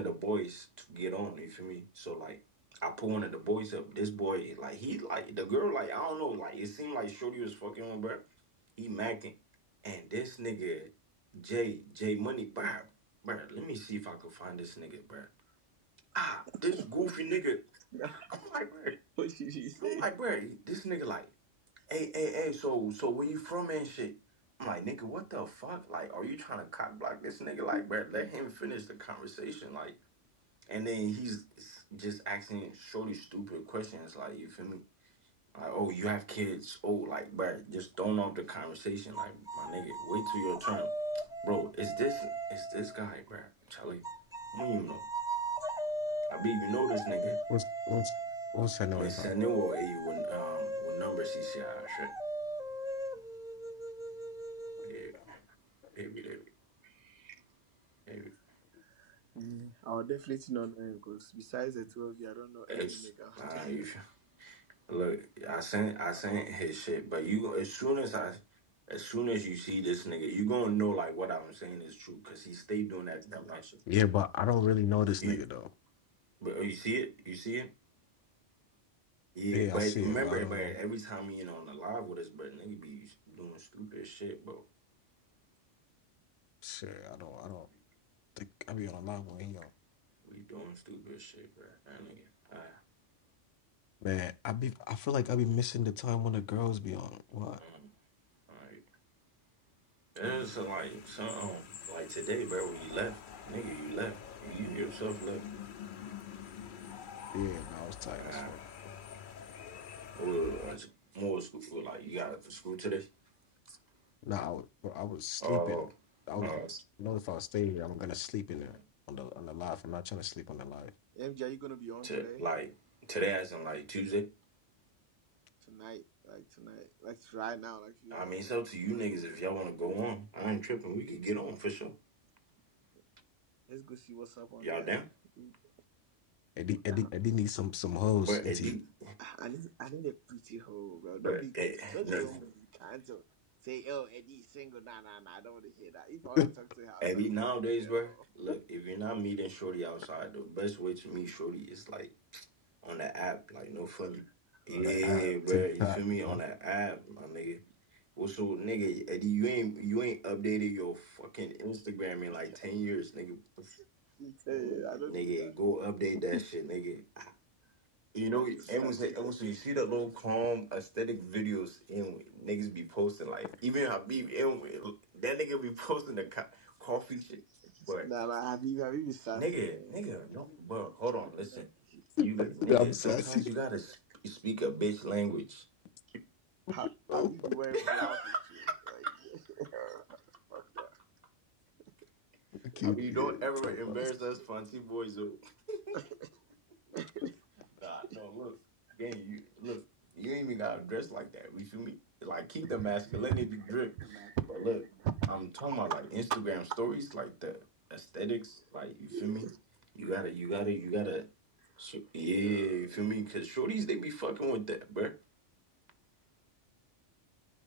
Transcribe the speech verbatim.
the boys to get on, you feel me? So like I put one of the boys up. This boy, like he like the girl, like I don't know, like it seemed like Shorty was fucking on, bro. He macking, and this nigga J J Money, bro, bro. Let me see if I can find this nigga, bro. Ah, this goofy nigga. I'm like, bro. What did she say? I'm like, bro. This nigga like, hey, hey, hey. So, so where you from and shit? I'm like, nigga, what the fuck? Like, are you trying to cock block this nigga? Like, bro, let him finish the conversation. Like, and then he's just asking Shorty stupid questions. Like, you feel me? Like, oh, you have kids. Oh, like, bro, just throwing off the conversation. Like, my nigga, wait till your turn. Bro, it's this, it's this guy, bro. Charlie, what do you know? I be you know this nigga. What's, what's, what's that noise? It's that new or a when, um, when numbers he see our shit. Maybe, maybe, maybe. Mm, I'll definitely not know him because besides the two of you, I don't know any nigga. Nah, you should. Look, I sent, I sent his shit, but you, as soon as I, as soon as you see this nigga, you gonna know like what I'm saying is true because he stayed doing that that night shit. Yeah, but I don't really know this you, nigga though. But you see it, you see it. Yeah, yeah but I see remember, it, but every time he, you know, on the live with us, but nigga be doing stupid shit, bro. Shit, I don't, I don't think I be on a live when he on. We doing stupid shit, bro. That nigga, ah. Man, I be, I feel like I be missing the time when the girls be on. What? Mm, like, there's like something like today, bro. When you left, nigga, you left. You yourself left. Yeah, man, I was tired as fuck. More school, like you got for school today? Nah, I was, I was sleeping. Oh. I was, uh, know if I stay here, I'm gonna sleep in there on the on the live. I'm not trying to sleep on the live. M J, you gonna be on today? Like today, as in like Tuesday. Tonight, like tonight, like right now, like. You know, I mean, it's up to you niggas if y'all wanna go on. I ain't tripping. We could get on for sure. Let's go see what's up on. Y'all down? Eddie, Eddie, Eddie needs some some hoes. But Eddie, I need I need a pretty hoe, bro. Don't be, don't be cancel. Say, oh, Eddie single. Nah, nah, nah. I don't want to hear that. If I want to talk to her, Eddie nowadays, bro. Look, if you're not meeting Shorty outside, the best way to meet Shorty is like on the app. Like no funny. Yeah, bro. You feel me? On that app, my nigga. Well, so nigga, Eddie, you ain't you ain't updated your fucking Instagram in like ten years, nigga. Yeah, I don't nigga, go update that shit, nigga. You know, and when, and when so you see the little calm aesthetic videos in niggas be posting like even Habib in that nigga be posting the co coffee shit. But nah, nah, Habib, Habib is sad. Nigga, nigga, no, but hold on, listen. You nigga, sometimes you gotta speak a bitch language. I mean, you don't ever embarrass us, fancy boys. Nah, no, look, again, you look, you ain't even gotta dress like that. We feel me? Like, keep the masculinity drip. But look, I'm talking about like Instagram stories, like the aesthetics. Like, you feel me? You gotta, you gotta, you gotta. So, yeah, you feel me? Cause shorties they be fucking with that, bro.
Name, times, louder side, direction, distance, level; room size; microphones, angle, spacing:
voice 1, 0.0-2.4 2.7-8.2 8.8-9.3 9.8-10.9 11.3-12.9 13.2-15.3 16.1-17.6 18.0-18.2 18.5-19.0 19.8-21.3 21.9-24.2 24.6-30.0 30.7-34.8 35.5-44.0 44.5-45.0 46.3-47.4 48.9-52.1 54.8-55.4 56.0-56.4 58.1-58.3 62.7-63.1 63.4-64.1 64.4-64.6 64.9-68.4 68.9-73.8 75.2-75.4 76.4-77.7 79.3-84.6 90.2-92.8 97.6-97.9 98.5-98.8 100.2-103.2 103.5-105.5 108.2-108.6 110.2-113.1 113.7-113.8 115.4-115.9 116.3-116.8 118.6-118.8 122.0-122.7 123.1-124.3 128.1-132.0 134.6-135.1 138.2-139.1 141.2-142.4 147.0-152.4 152.8-154.3 154.7-157.6 158.2-163.8 164.6-167.3 168.1-177.4 177.9-178.1 179.3-181.7 182.2-184.0 184.2-185.6 187.7-189.2 192.8-196.0 197.8-198.5 199.0-199.8 200.1-204.2 204.5-204.8 205.3-207.6 207.9-209.5 210.0-211.3 211.8-215.2, right 3 dB, 40° right, 1.0 m, -36 dB
voice 2, 17.9-18.5 18.9-20.0 56.8-57.4 58.8-63.9 121.2-122.5 125.7-128.5 129.8-130.0 133.7-135.0 135.4-135.5 136.7-137.1 139.2-141.5 141.9-142.5 142.8-143.2 143.6-147.1 147.8-148.1 154.7-155.7 164.2-165.5 168.3-169.5 169.8-170.0 174.2-174.3 177.8-180.0 181.1-181.6 181.9-182.0 186.7-188.2 188.9-189.0 189.3-190.2 190.5-190.9 192.7-192.9 194.0-194.1 194.4-194.5 195.9-196.3 196.9-197.3 197.8-198.2 199.6-199.8 202.6-203.4 204.0-204.8 205.8-206.4 209.1-209.6 212.3-213.0, right 10 dB, 70° right, 0.8 m, -41 dB
sound 1, 39.2-43.1 44.0-55.4, right 1 dB, 5° right, 0.3 m, -38 dB
voice 3, 47.5-48.1 48.5-49.3 55.1-55.3 73.9-75.6 79.5-80.7 86.6-87.7 88.4-89.7 94.0-97.6 107.3-108.6 114.3-115.6 116.3-116.6 117.0-118.8 119.1-120.9 136.6-138.7 146.4-146.5 154.8-155.2 155.5-156.0 156.3-156.4 166.3-166.4 180.5-180.6 182.2-182.3 182.7-183.4 187.1-187.3 192.8-194.1 197.2-197.3, left 10 dB, 80° left, 0.9 m, -33 dB
sound 2, 100.2-110.8, left 8 dB, 55° left, 0.7 m, -47 dB
9.7 x 4.9 x 3.5 m
omnidirectional pair, 1.2 m